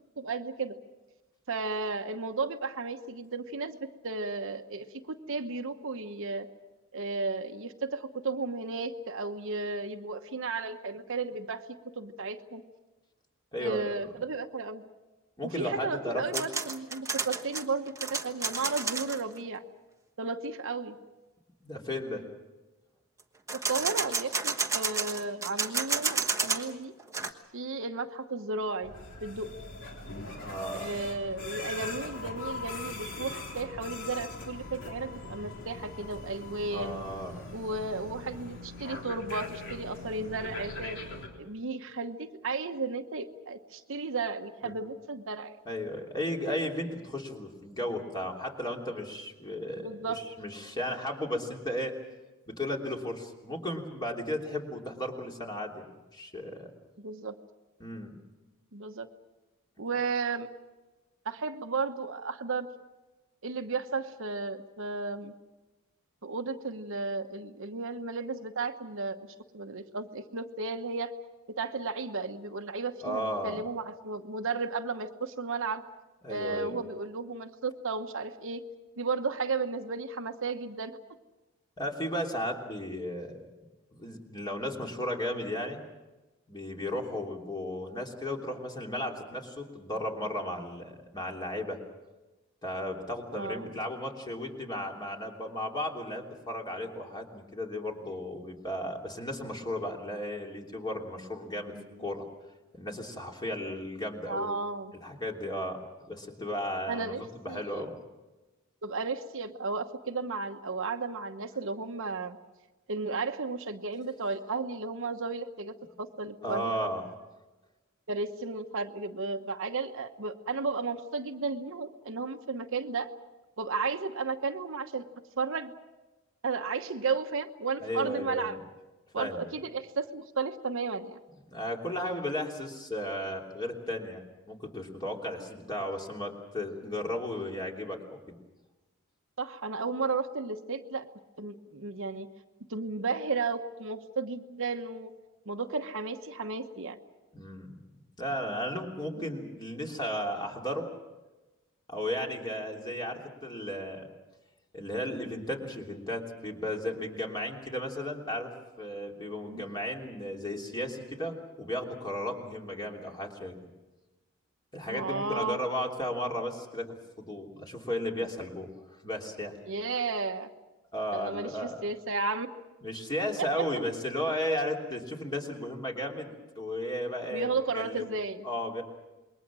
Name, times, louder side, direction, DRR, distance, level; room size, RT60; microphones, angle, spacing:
voice 1, 0.2-0.7 1.5-3.8 4.0-6.5 6.9-11.6 12.0-12.6 13.6-14.8 15.6-19.6 20.2-21.0 23.6-26.9 27.5-28.9 29.2-29.5 30.7-37.1 37.5-41.0 41.3-45.6 49.8-50.2 57.0-57.3 58.7-59.1 59.8-60.5 61.2-62.7 63.4-65.3 66.2-69.2 69.5-71.1 71.6-75.8 76.3-78.6 79.0-81.0 93.3-93.7 101.7-101.9 104.3-104.9 106.9-107.9 108.8-112.4 112.9-116.9 118.1-123.1 123.6-125.0 125.4-125.7 126.4-128.6 129.1-131.2 139.4-141.1 141.4-142.3 142.7-145.1 145.5-147.0 149.1-149.3 159.5-159.6 164.9-165.6 169.7-170.5 171.1-171.5 171.8-172.5 173.4-173.7 177.3-178.4, right 4 dB, 65° right, 7 dB, 1.1 m, -33 dB
voice 2, 13.5-14.0 15.4-16.4 21.6-22.2 30.3-30.9 36.7-37.4 44.6-44.7 45.6-52.0 52.5-55.9 56.1-56.7 57.8-58.1 73.0-73.6 76.2-76.7 81.8-83.4 83.9-85.8 86.5-91.8 92.6-102.3 102.7-104.5 104.9-105.8 106.1-108.0 116.4-117.0 127.8-128.6 129.2-129.5 131.5-138.3 147.3-147.7 148.2-150.9 151.9-154.1 154.7-163.5 164.7-169.6 170.9-171.8 172.8-178.1 178.4-178.8, left 1 dB, 20° left, 0 dB, 3.2 m, -35 dB
sound 1, 16.3-19.2 23.5-26.7 27.0-27.3, right 4 dB, 15° right, 1.2 m, -31 dB
sound 2, 28.8-41.3, left 2 dB, 60° left, 3.6 m, -41 dB
27.5 x 22.0 x 6.3 m, 1.1 s
head